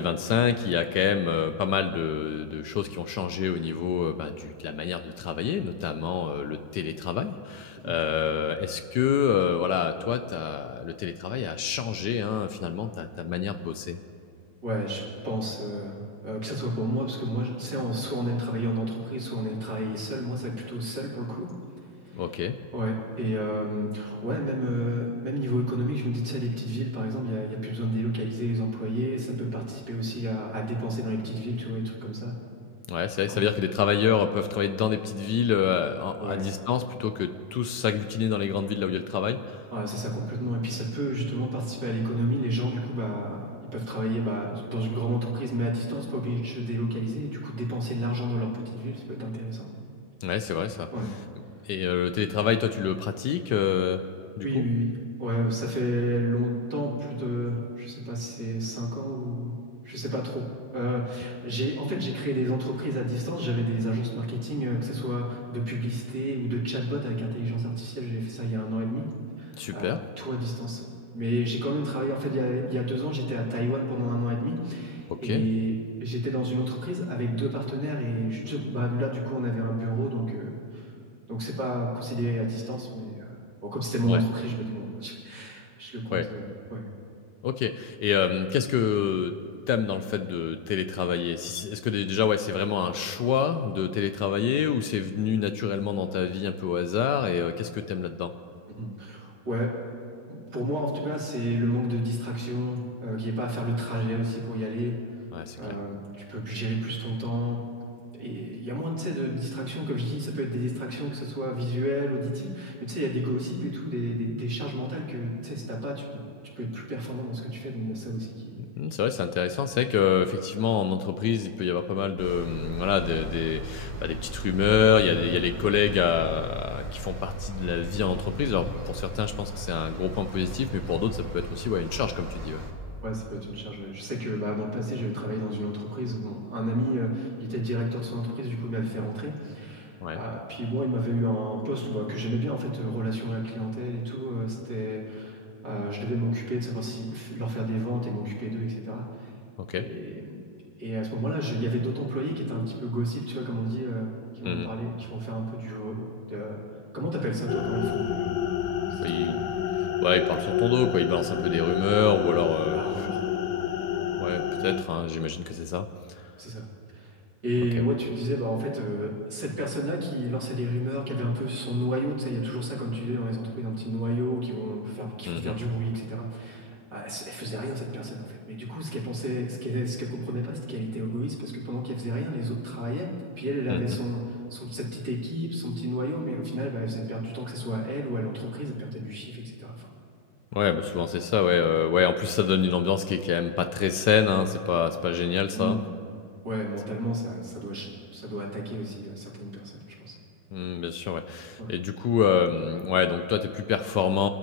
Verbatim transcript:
vingt-cinq, il y a quand même, heu, pas mal de de choses qui ont changé au niveau, heu, bah, du de la manière de travailler, notamment, heu, le télétravail. Heu, est-ce que, heu, voilà, toi, tu le télétravail a changé, hein, finalement ta ta manière de bosser? Ouais, je pense, heu heu, que ça soit pour moi, parce que moi, je tu sais, on soit on aime travailler en entreprise, soit on aime travailler seul. Moi, c'est plutôt seul pour le coup. OK. Ouais et hem, ouais, même, heu, même niveau économique, je me dis, tu sais, les petites villes, par exemple, il y a il y a plus besoin de délocaliser les employés. Ça peut participer aussi à à dépenser dans les petites villes, tu vois? Des trucs comme ça. Ouais, c'est vrai que ça veut dire que des travailleurs peuvent travailler dans des petites villes, heu, en à Ouais. distance plutôt que tous s'agglutiner dans les grandes villes là où il y a le travail? Ouais, c'est ça complètement et puis ça peut justement participer à l'économie. Les gens du coup, bah, ils peuvent travailler, bah, dans une grande entreprise, mais à distance, pas obligés de se délocaliser et du coup dépenser de l'argent dans leur petite ville, ça peut être intéressant. Ouais, c'est vrai ça. Ouais. Et heu, le télétravail, toi, tu le pratiques, heu, du Oui, oui, coup? oui. Ouais, ça fait longtemps, plus de je sais pas si c'est cinq ans ou je sais pas trop. Heu, j'ai en fait, j'ai créé des entreprises à distance. J'avais des agences marketing, heu, que ce soit de publicité ou de chatbot avec intelligence artificielle. J'ai fait ça il y a un an et demi, heu, Super. tout à distance. Mais j'ai quand même travaillé en fait, il y a il y a deux ans, j'étais à Taïwan pendant un an et demi OK. et j'étais dans une entreprise avec deux partenaires et juste bah, là, du coup, on avait un bureau donc heu, donc c'est pas considéré à distance mais heu, bon, comme c'était mon Ouais. entreprise, je me dis: «Bon, je je le compte», Ouais. heu, ouais. OK et hem, qu'est-ce que tu aimes dans le fait de télétravailler? Si c'est est-ce que dé déjà, ouais, c'est vraiment un choix de télétravailler ou c'est venu naturellement dans ta vie un peu au hasard et heu, qu'est-ce que tu aimes là-dedans? Mmh mh. Ouais, pour moi, en tout cas, c'est le manque de distraction, heu, qu'il y ait pas à faire le trajet aussi pour y aller. Ouais, c'est clair. Heu, tu peux gérer plus ton temps et il y a moins, tu sais, de distractions, comme je dis, ça peut être des distractions, que ce soit visuelles, auditives, mais tu sais, il y a des gossips et tout, des des des charges mentales que, tu sais, si tu as pas, tu tu peux être plus performant dans ce que tu fais, donc il y a ça aussi qui Mmh, c'est vrai, c'est intéressant. C'est vrai qu'effectivement, en entreprise, il peut y avoir pas mal de, mmh, voilà, de des bah, des petites rumeurs. Il y a des il y a les collègues à qui font partie de la vie en entreprise. Alors, pour certains, je pense que c'est un gros point positif, mais pour d'autres, ça peut être aussi, ouais, une charge, comme tu dis, ouais. ouais, ça peut être une charge, ouais. Je sais que, bah, dans le passé, j'avais travaillé dans une entreprise, bon, un ami, heu, il était directeur de son entreprise, du coup, il m'avait fait rentrer. Ouais. Ah, puis moi, il m'avait eu un poste, bah, que j'aimais bien en fait, heu, relation à la clientèle et tout, heu, c'était, heu, je devais m'occuper de savoir si f leur faire des ventes et m'occuper d'eux et cetera OK. et mmh et à ce moment-là, je il y avait d'autres employés qui étaient un petit peu gossip, tu vois? Comme on dit, heu, qui vont Mmh mh. parler, qui vont faire un peu du re de comment tu appelles ça toi quand ils font du Bah, ils ouais, ils parlent sur ton dos, quoi. Ils balancent un peu des rumeurs ou alors, heu, bavure, ouais, peut-être, hein, j'imagine que c'est ça. c'est ça et OK. ouais, tu disais, bah, en fait, heu, cette personne-là qui lançait des rumeurs, qui avait un peu son noyau, tu sais? Il y a toujours ça, comme tu disais, dans les entreprises, un petit noyau qui vont faire qui vont Mmh faire du mh. bruit et cetera. Ah, elle s elle faisait rien cette personne, en fait. Mais du coup, ce qu'elle pensait ce qu'elle ce qu'elle comprenait pas, c'était qu'elle était égoïste parce que pendant qu'elle faisait rien, les autres travaillaient. Puis elle, elle avait Mmh mh. son son sa petite équipe, son petit noyau, mais au final, bah, elle faisait perdre du temps, que ce soit à elle ou à l'entreprise, elle perdait du chiffre et cetera. Enfin, Ouais, bah, souvent c'est ça, ouais, heu, ouais, en plus ça donne une ambiance qui est quand même pas très saine, hein, c'est pas c'est pas génial mmh. ça. Ouais, mentalement, ça ça doit ch ça doit attaquer aussi, heu, certaines personnes, je pense. Mmh, bien sûr, ouais Ouais. et du coup, hem, ouais, donc toi, tu es plus performant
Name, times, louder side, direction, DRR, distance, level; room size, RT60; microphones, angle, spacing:
voice 1, 0.0-14.0 22.1-22.6 32.9-39.6 50.2-50.9 51.7-54.1 54.4-54.6 69.6-70.0 75.1-75.5 84.1-84.2 86.1-86.3 87.4-89.4 89.7-98.3 105.3-105.6 118.8-132.6 140.0-140.2 149.7-149.9 154.4-154.7 159.0-159.4 159.8-162.8 164.2-165.9 175.3-175.6 183.7-183.8 190.5-195.8 200.5-204.3, left 8 dB, 75° left, 9 dB, 1.2 m, -26 dB
voice 2, 14.6-21.5 22.0-22.3 22.7-32.3 33.3-33.5 36.2-36.5 39.7-49.7 50.9-51.1 54.4-54.9 55.2-59.5 59.8-60.4 60.7-69.1 69.4-70.9 71.1-80.9 81.3-86.8 98.7-99.8 100.3-105.3 105.6-106.0 106.3-107.6 108.1-116.0 116.6-118.6 133.0-149.3 149.8-150.4 150.8-156.6 156.9-158.4 158.9-159.4 162.7-163.2 166.4-166.7 166.9-167.2 167.4-189.9 195.5-195.8 196.4-200.2 201.6-201.7, equal, 70° right, -5 dB, 3.9 m, -30 dB
sound 1, 122.2-132.7, right 2 dB, 40° right, 2.3 m, -36 dB
sound 2, 157.5-164.8, left 11 dB, 90° left, 1.3 m, -29 dB
27.0 x 12.5 x 3.0 m, 2.4 s
omnidirectional pair, 2.0 m